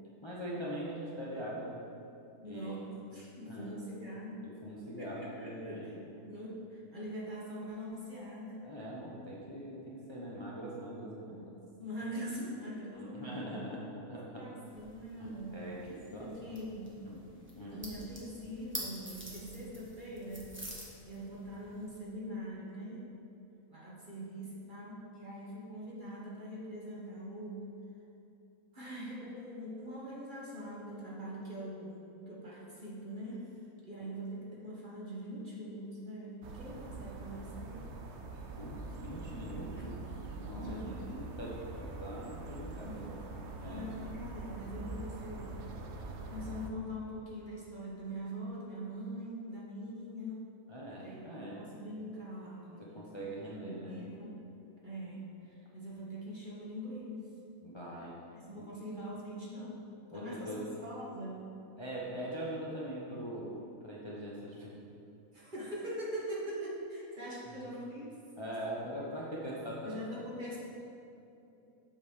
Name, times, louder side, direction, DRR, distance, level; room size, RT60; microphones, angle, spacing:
voice 1, 0.2-1.8 2.4-2.7 3.5-3.7 4.4-6.0 8.6-11.5 12.9-14.5 15.2-15.8 16.1-16.5 17.1-17.2 17.5-17.8 34.0-34.1 38.6-40.0 40.3-43.3 43.6-44.0 50.7-51.6 52.8-54.0 57.6-58.2 58.6-58.7 60.1-60.7 61.8-63.5 63.8-64.7 68.4-70.0, equal, 25° left, -6 dB, 0.9 m, -42 dB
voice 2, 2.4-4.4 5.0-8.6 11.3-13.5 14.1-15.6 15.9-17.0 17.7-20.7 21.1-23.0 23.7-27.7 28.7-33.5 33.8-37.8 39.8-39.9 40.5-41.0 42.8-43.2 43.7-45.6 46.2-50.4 51.0-53.1 53.6-54.4 54.8-57.3 58.3-59.8 60.1-61.4 65.3-68.1 69.8-70.6, equal, 35° right, -5 dB, 1.7 m, -43 dB
sound 1, 14.6-21.9, equal, 10° right, 1.3 m, -48 dB
sound 2, 36.4-46.7, right 3 dB, 60° right, 0.9 m, -44 dB
7.4 x 5.3 x 6.4 m, 2.8 s
omnidirectional pair, 1.5 m